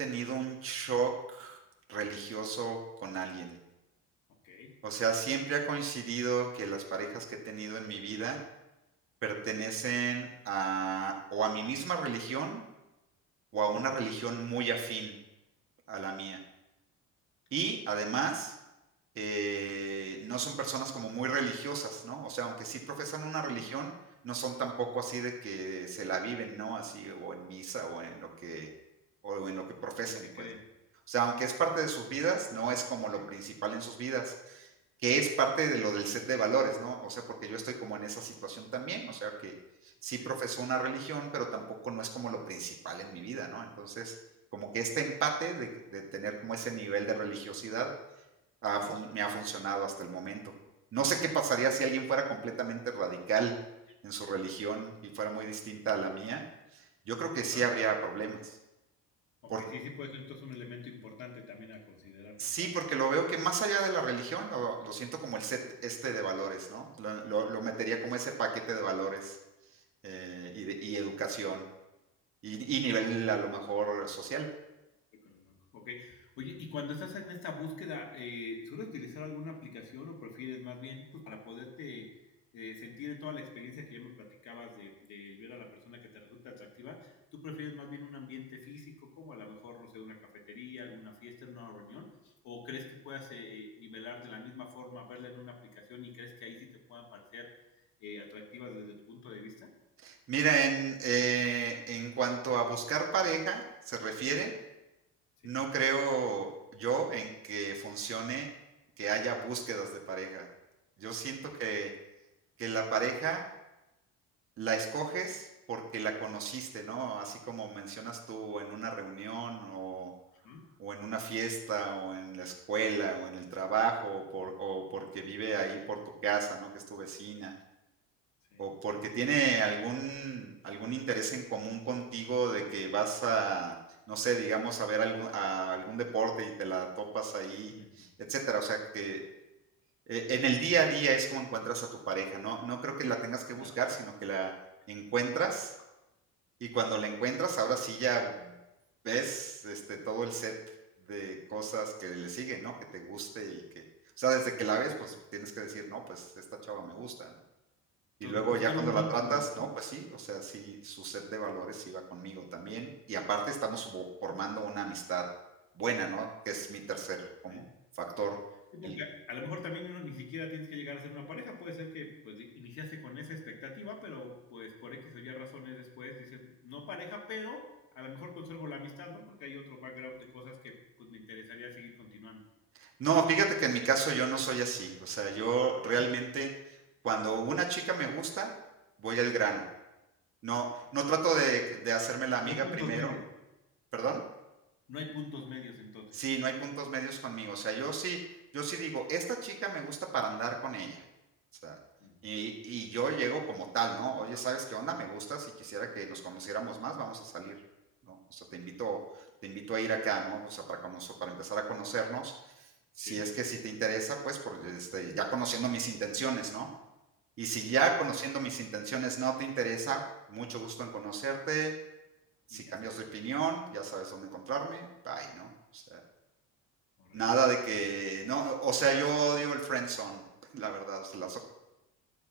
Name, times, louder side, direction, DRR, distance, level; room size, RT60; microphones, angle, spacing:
voice 1, 0.0-1.6 1.9-3.6 4.8-8.4 9.2-12.6 13.5-15.2 15.9-16.4 17.5-18.5 19.1-23.9 24.2-28.7 29.2-30.5 31.1-34.7 35.0-39.5 40.0-44.1 44.5-47.9 48.6-50.4 50.9-53.5 54.0-56.4 56.7-58.6 59.5-59.6 62.4-69.4 70.0-71.6 72.4-74.5 100.0-104.5 105.4-108.5 109.0-110.5 111.0-111.9 112.6-113.4 114.6-120.1 120.8-127.5 128.6-133.8 134.1-139.2 140.1-144.5 144.9-145.7 146.6-148.5 149.0-150.5 151.1-153.8 154.2-157.3 158.2-165.2 165.8-167.6 168.0-168.4 168.8-169.0 182.8-186.8 187.0-188.5 189.0-189.6 190.4-193.1 193.9-194.2 196.1-198.2 198.5-201.0 201.6-201.8 202.2-207.5 208.1-212.7 213.0-216.7 217.4-220.0 220.3-221.8 222.5-226.0 227.1-230.2 230.5-231.4, right 6 dB, 50° right, 1 dB, 1.7 m, -33 dB
voice 2, 4.4-4.8 13.7-13.8 23.5-23.7 30.0-30.6 33.1-33.2 40.2-40.4 48.7-48.9 57.4-57.7 59.4-62.8 75.2-82.2 82.5-97.5 98.0-99.7 105.4-105.6 111.3-111.6 120.4-120.6 124.4-124.5 128.5-128.6 137.7-137.9 143.5-143.7 144.4-144.5 154.4-154.5 158.2-159.7 161.5-161.6 167.5-167.7 168.7-182.4 185.8-186.0 190.7-190.8 192.4-193.2 194.9-196.2 202.0-202.2 204.3-204.4 213.0-213.3 222.5-222.8 227.0-227.3 231.3-231.4, left 4 dB, 75° left, 1 dB, 2.2 m, -44 dB
11.5 x 4.6 x 7.2 m, 0.94 s
cardioid pair, 110°, 29 cm